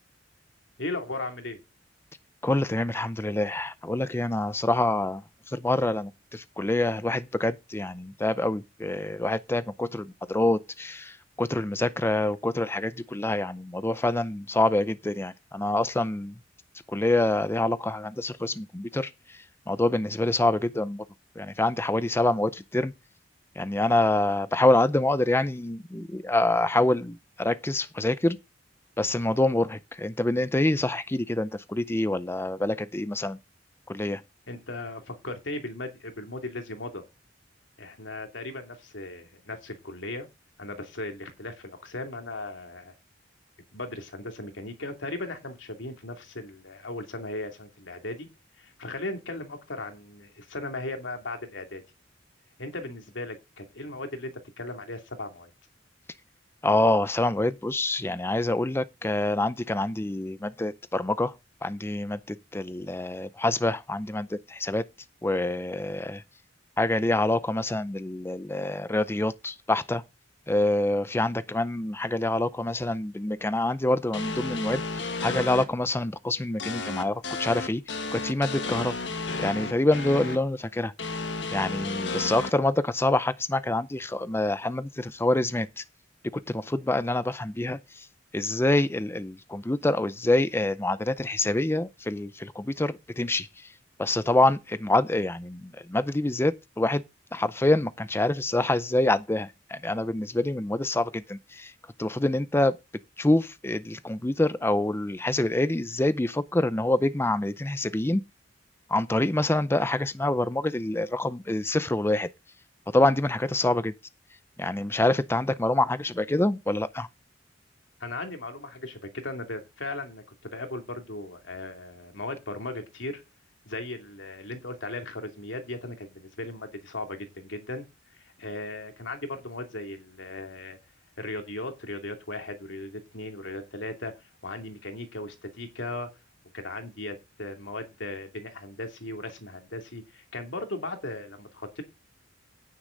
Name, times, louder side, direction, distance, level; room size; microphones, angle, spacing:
voice 1, 0.8-1.6 34.5-37.0 37.8-40.3 40.6-42.9 43.7-48.3 48.6-51.8 52.6-55.5 118.0-123.2 123.7-127.8 128.1-130.8 131.2-134.1 134.4-136.1 136.5-141.8, left 2 dB, 90° left, 2.6 m, -37 dB
voice 2, 2.4-16.3 16.9-19.4 19.7-21.0 21.4-22.9 23.6-28.4 29.0-33.4 33.9-34.2 56.6-61.3 61.6-64.8 65.2-66.2 66.8-70.0 70.5-78.9 79.4-80.9 81.5-85.8 86.5-88.1 88.3-93.5 94.0-97.0 97.3-101.7 102.0-102.8 103.2-108.2 108.9-112.3 112.9-113.9 114.6-117.1, left 2 dB, 15° left, 0.5 m, -26 dB
sound 1, 74.1-75.6 76.6-80.4 81.0-82.5, left 3 dB, 70° left, 1.7 m, -32 dB
9.7 x 9.7 x 3.9 m
head